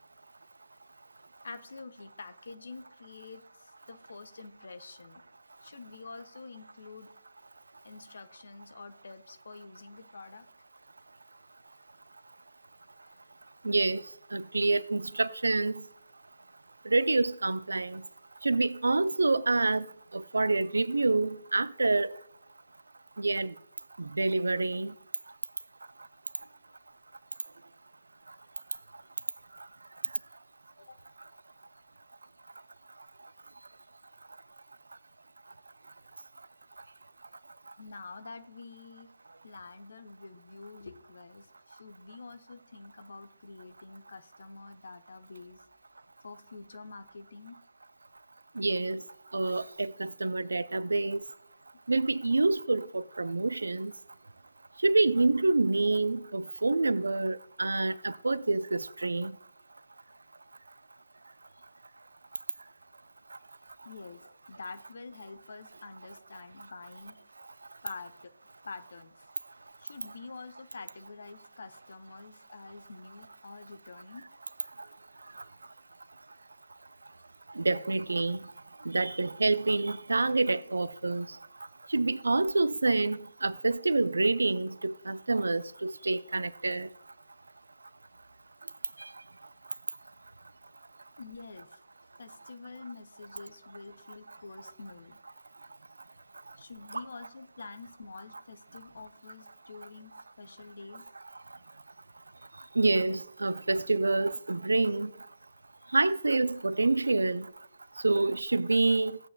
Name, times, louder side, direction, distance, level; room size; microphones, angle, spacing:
voice 1, 1.4-5.2 5.6-7.1 7.8-10.5 13.0-13.2 26.4-26.5 30.8-31.0 37.8-39.1 39.4-45.6 46.2-47.6 61.5-61.6 63.8-67.2 67.8-68.3 68.6-69.1 69.8-74.3 91.2-91.8 92.2-95.2 96.6-101.1 105.8-105.9, left 4 dB, 60° left, 0.8 m, -47 dB
voice 2, 13.6-14.0 14.3-15.8 16.9-18.0 18.4-19.9 20.1-22.2 23.2-23.5 24.0-24.9 48.6-49.0 49.3-51.2 51.9-53.9 54.8-59.3 77.6-78.4 78.8-81.3 81.9-86.9 89.0-89.1 96.9-97.0 102.8-105.1 105.9-107.5 108.0-109.2, right 3 dB, 70° right, 0.4 m, -27 dB
16.0 x 8.6 x 2.2 m
figure-of-eight pair, 135°, 0 cm